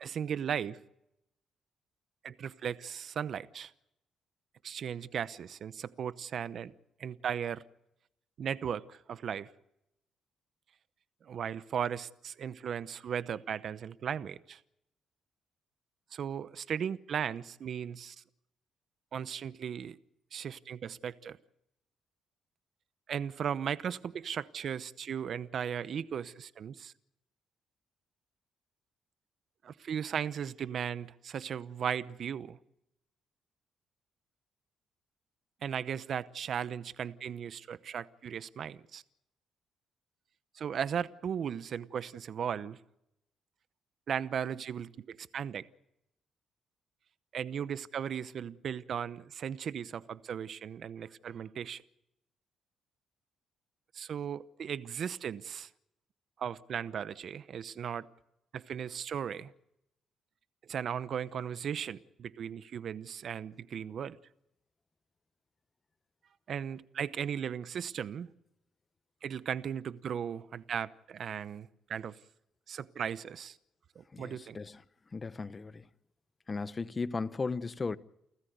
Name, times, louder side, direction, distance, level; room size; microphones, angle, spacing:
voice 1, 0.0-0.8 2.2-3.7 4.6-6.7 7.0-7.6 8.4-9.5 11.2-14.6 16.1-18.2 19.1-20.0 20.3-21.4 23.1-26.9 29.6-32.6 35.6-39.0 40.5-42.8 44.1-45.7 47.3-51.8 53.9-55.7 56.4-58.1 58.5-59.5 60.7-64.2 66.5-68.3 69.2-72.2 72.7-73.6 73.9-74.6, right 8 dB, 60° right, 0.9 m, -36 dB
voice 2, 74.1-74.8 75.1-75.8 76.5-78.0, left 4 dB, 30° left, 0.9 m, -36 dB
29.5 x 14.0 x 8.1 m
cardioid pair, 90°, 0 cm